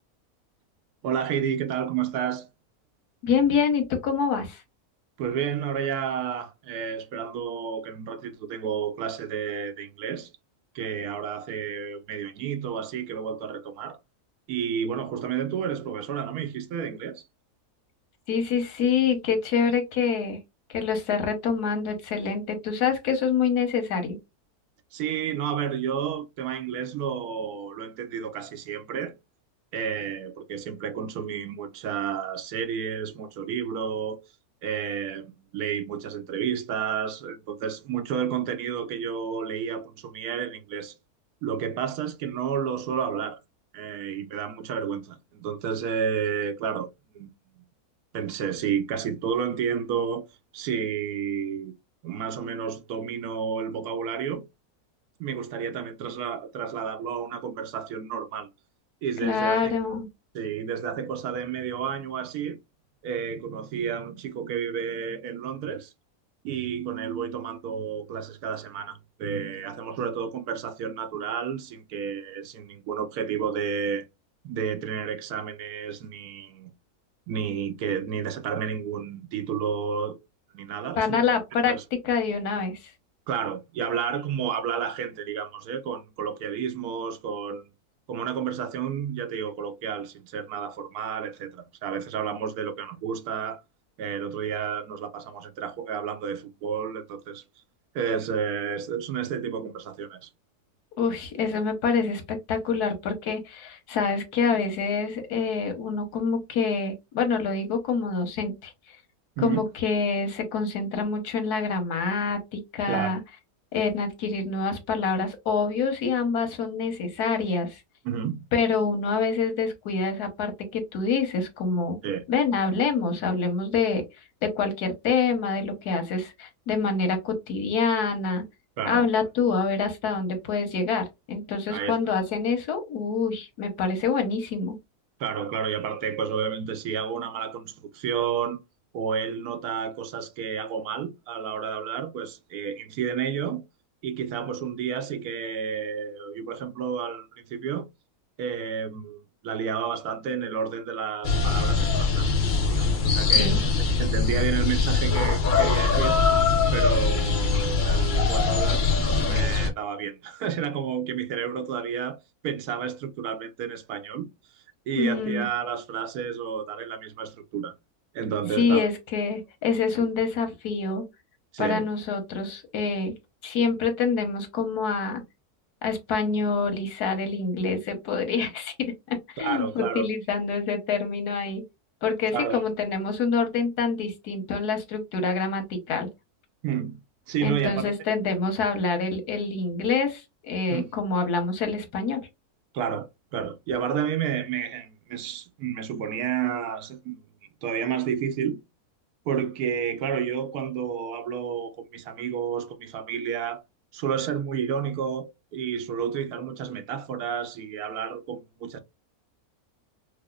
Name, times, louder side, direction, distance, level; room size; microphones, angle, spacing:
voice 1, 1.0-2.5 5.2-10.3 10.7-14.0 14.5-17.2 24.9-29.1 29.7-34.2 34.6-40.9 41.4-43.4 43.7-46.9 47.1-47.3 48.1-50.2 50.5-51.7 52.0-54.4 55.2-58.5 59.0-59.7 60.3-62.6 63.0-65.9 66.4-74.1 74.4-76.7 77.3-80.2 80.5-81.3 81.7-81.8 83.3-87.7 88.1-93.6 94.0-97.4 97.9-100.3 109.4-109.7 112.9-113.2 118.0-118.5 122.0-122.2 128.8-129.0 131.7-132.1 135.2-138.6 138.9-143.6 144.0-147.9 148.4-152.4 152.7-156.2 156.7-162.2 162.4-164.3 164.9-167.7 168.1-168.9 171.5-171.9 179.4-180.1 182.3-182.6 186.6-187.0 187.3-187.9 190.7-190.9 192.7-197.2 197.6-198.6 199.2-203.6 203.9-208.8, right 7 dB, 80° right, 1.1 m, -31 dB
voice 2, 3.2-4.6 18.3-20.4 20.7-24.2 59.2-60.1 81.0-81.7 82.0-82.7 101.0-108.7 109.4-113.2 113.7-117.8 118.5-122.0 122.3-124.0 124.4-128.4 128.8-134.8 153.3-153.6 165.0-165.5 168.6-171.0 171.6-173.1 173.4-175.2 175.8-181.6 182.0-186.1 187.4-192.2, left 5 dB, 85° left, 1.4 m, -26 dB
sound 1, 151.2-159.7, left 4 dB, 60° left, 0.5 m, -22 dB
4.7 x 2.1 x 2.3 m
omnidirectional pair, 1.6 m